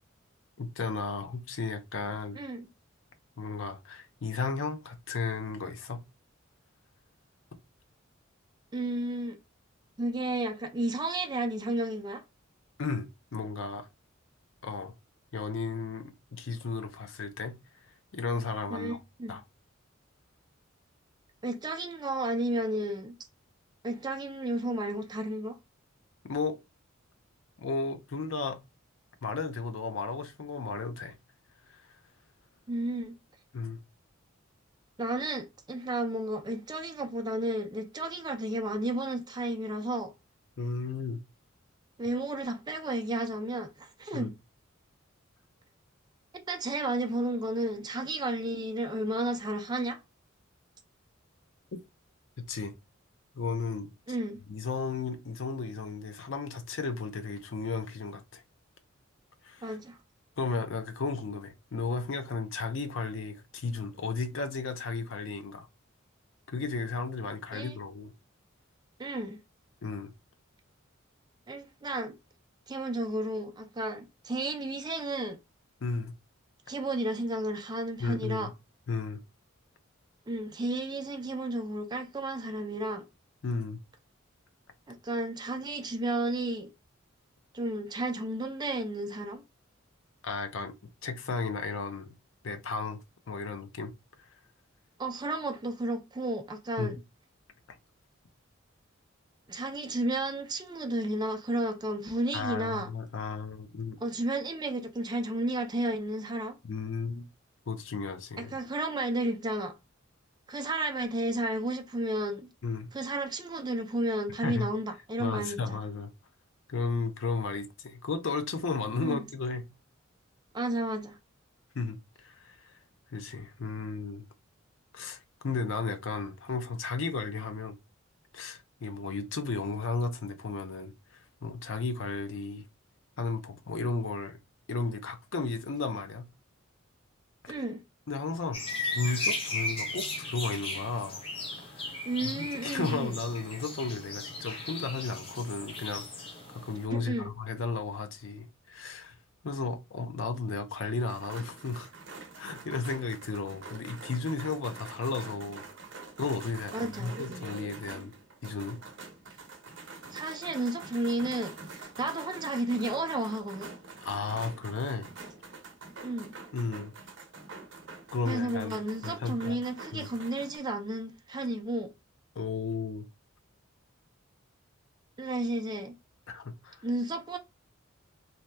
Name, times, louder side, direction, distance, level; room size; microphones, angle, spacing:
voice 1, 0.6-2.4 3.4-6.0 12.8-13.9 14.6-14.9 15.3-17.6 18.1-19.0 19.3-19.4 26.2-26.6 27.6-28.6 29.2-31.2 31.7-31.9 33.5-33.8 40.6-41.2 44.1-44.3 52.4-52.7 53.4-53.9 54.5-58.4 59.4-59.7 60.4-65.7 66.5-68.1 69.8-70.1 75.8-76.1 78.0-78.5 78.9-79.2 83.4-83.8 90.2-90.7 91.0-92.1 92.4-93.9 96.8-97.0 102.3-104.0 106.6-107.2 107.7-108.5 112.6-112.9 114.4-114.7 115.2-116.1 116.7-119.7 121.7-122.8 123.1-124.3 124.9-127.8 128.3-132.6 133.2-134.4 134.7-136.3 137.4-137.6 138.1-138.6 138.9-141.2 141.7-141.9 142.2-146.1 146.5-149.2 149.4-151.9 152.3-155.6 156.2-158.1 158.4-158.8 164.0-165.1 166.5-166.9 168.1-169.6 169.9-170.1 172.4-173.1 176.3-176.8, left 4 dB, 70° left, 0.5 m, -34 dB
voice 2, 2.3-2.7 8.7-9.4 10.0-12.2 18.7-19.4 21.4-23.2 23.8-25.6 32.7-33.2 35.0-40.1 42.0-44.3 46.3-50.0 54.1-54.4 59.6-60.0 67.5-67.8 69.0-69.4 71.5-72.2 72.7-75.4 76.7-78.5 80.3-83.1 84.9-86.7 87.5-89.4 95.0-97.0 99.5-102.9 104.0-106.6 108.4-109.8 110.5-112.5 112.9-115.8 119.0-119.2 120.5-121.2 137.5-137.8 142.1-143.2 146.9-147.3 156.7-157.1 160.1-163.7 166.0-166.3 168.3-171.9 175.2-176.0 176.8-177.4, right 1 dB, 20° right, 0.4 m, -32 dB
sound 1, 138.5-146.8, left 2 dB, 30° left, 0.9 m, -36 dB
sound 2, 151.1-170.6, right 3 dB, 60° right, 0.7 m, -46 dB
2.8 x 2.2 x 3.2 m
head